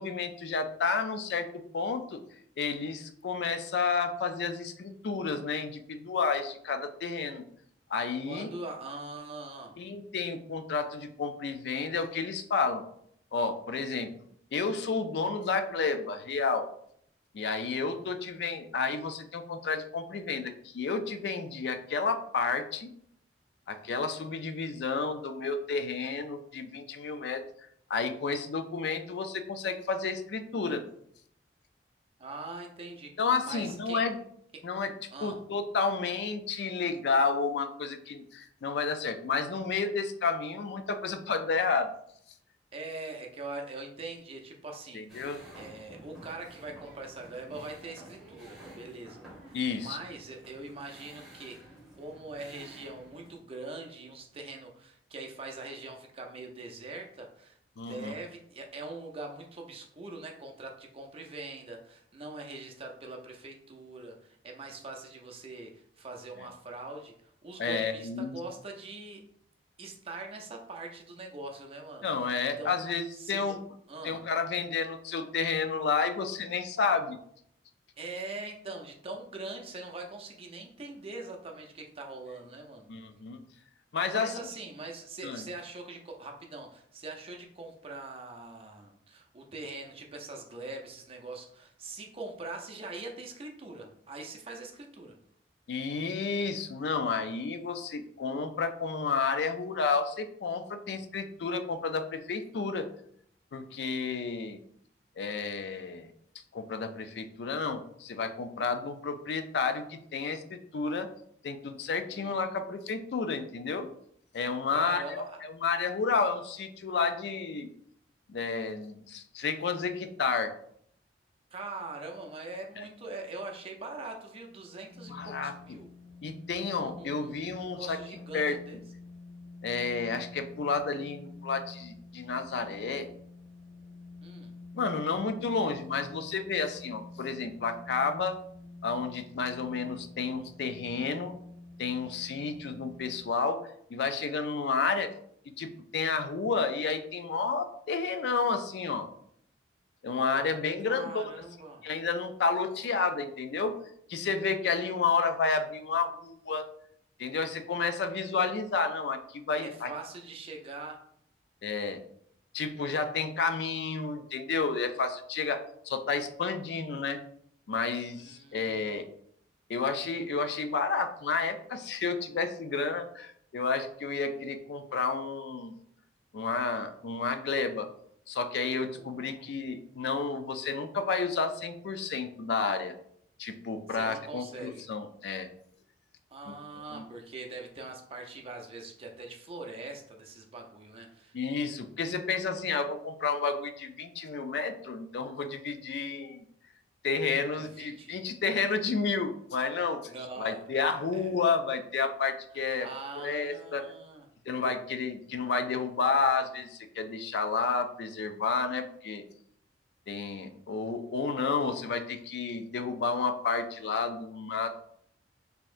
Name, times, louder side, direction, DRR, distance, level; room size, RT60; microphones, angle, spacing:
voice 1, 0.0-1.5 1.7-2.2 2.6-7.4 7.9-8.5 9.8-12.9 13.3-14.1 14.5-16.7 17.3-22.9 23.7-27.4 27.9-30.8 33.2-34.2 34.6-34.9 35.2-41.9 44.9-45.4 49.5-50.0 57.8-58.1 67.6-68.4 72.0-73.6 74.0-77.2 82.9-83.4 83.9-84.3 85.2-85.4 95.7-102.9 103.5-104.6 105.2-106.1 106.5-111.1 111.4-113.9 114.3-117.7 118.3-120.5 122.8-122.9 125.1-125.5 126.2-128.0 128.3-128.6 129.6-133.1 134.7-138.4 138.8-141.3 141.8-143.6 143.9-145.1 145.6-149.1 150.0-151.2 151.8-153.7 154.1-156.7 157.2-159.9 161.6-162.0 162.5-167.2 167.7-169.1 169.7-175.7 176.3-177.9 178.3-182.9 183.4-185.5 186.5-186.6 186.9-187.0 191.3-196.4 197.0-200.1 200.4-202.9 203.2-203.8 204.5-209.2 210.1-214.7, left 5 dB, 70° left, 9 dB, 0.4 m, -31 dB
voice 2, 8.2-9.8 17.8-18.0 32.2-34.1 34.5-34.6 35.1-35.4 42.7-49.2 49.5-69.2 69.8-72.7 73.2-73.5 73.9-74.2 78.0-82.9 84.1-95.2 112.1-112.4 114.7-115.4 121.5-125.9 126.7-127.4 127.7-128.8 134.2-134.5 150.8-151.8 159.6-161.0 168.0-168.9 178.9-179.5 183.9-184.8 186.3-191.4 197.5-198.1 200.1-200.6 200.9-201.3 202.8-204.3 204.6-204.7, right 3 dB, 35° right, 2 dB, 0.5 m, -43 dB
sound 1, 45.1-53.4, right 1 dB, ahead, 1.2 m, -51 dB
sound 2, 124.9-143.3, left 3 dB, 30° left, 1.1 m, -48 dB
4.0 x 2.7 x 2.5 m, 0.65 s
head